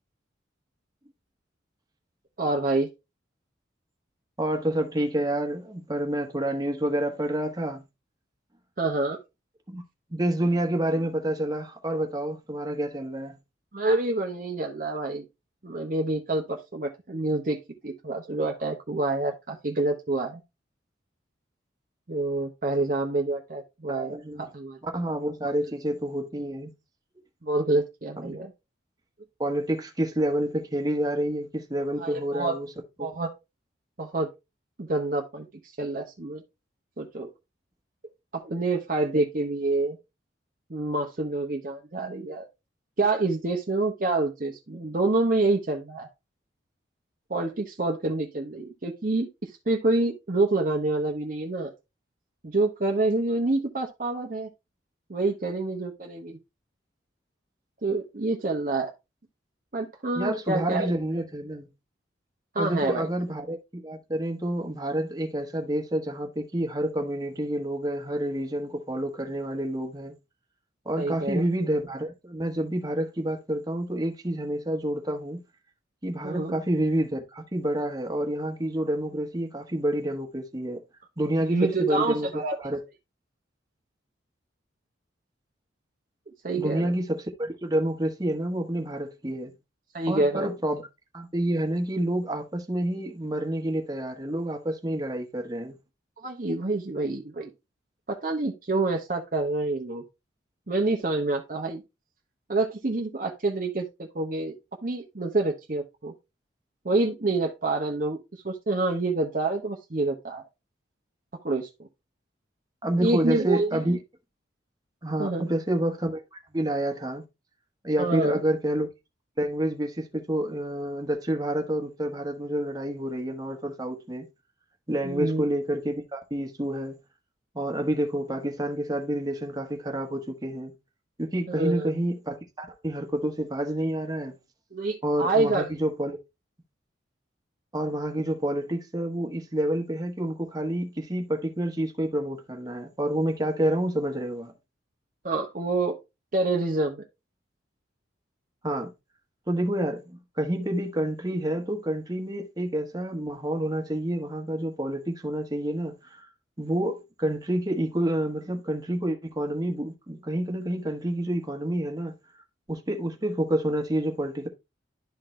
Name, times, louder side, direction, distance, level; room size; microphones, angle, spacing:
voice 1, 2.4-2.9 8.8-9.2 13.7-15.2 15.6-17.6 17.8-20.4 22.1-24.8 27.4-28.5 32.0-32.6 33.0-33.3 34.0-34.3 34.8-35.5 35.8-36.4 37.0-37.3 38.3-40.0 40.7-42.4 43.0-46.1 47.3-49.3 49.7-51.7 52.4-54.5 55.1-56.4 57.8-58.9 59.7-60.9 62.5-63.1 71.0-71.4 76.2-76.5 81.4-82.6 86.4-86.9 89.9-90.5 96.2-97.5 98.1-100.0 100.7-101.8 102.5-104.5 104.8-106.1 106.8-108.2 108.4-110.4 111.4-111.7 113.0-113.8 115.2-115.5 118.0-118.4 125.0-125.4 131.5-131.9 134.7-135.7 145.2-145.9 146.3-147.0, right 2 dB, 45° right, 0.8 m, -27 dB
voice 2, 4.4-7.8 9.7-9.8 10.1-13.4 23.9-24.5 24.8-26.7 28.2-28.3 29.4-32.7 33.0-33.1 60.1-61.7 62.6-70.1 70.8-75.4 76.0-80.8 81.2-82.3 82.6-82.8 86.6-89.5 90.1-90.8 91.1-95.8 112.8-114.0 115.0-117.2 117.8-118.9 119.4-124.2 124.9-127.0 127.5-130.7 131.2-134.3 135.0-136.2 137.7-144.5 148.6-148.9 149.5-156.3 156.6-162.1 162.7-164.5, right 1 dB, 20° right, 1.2 m, -28 dB
11.5 x 3.9 x 3.1 m
head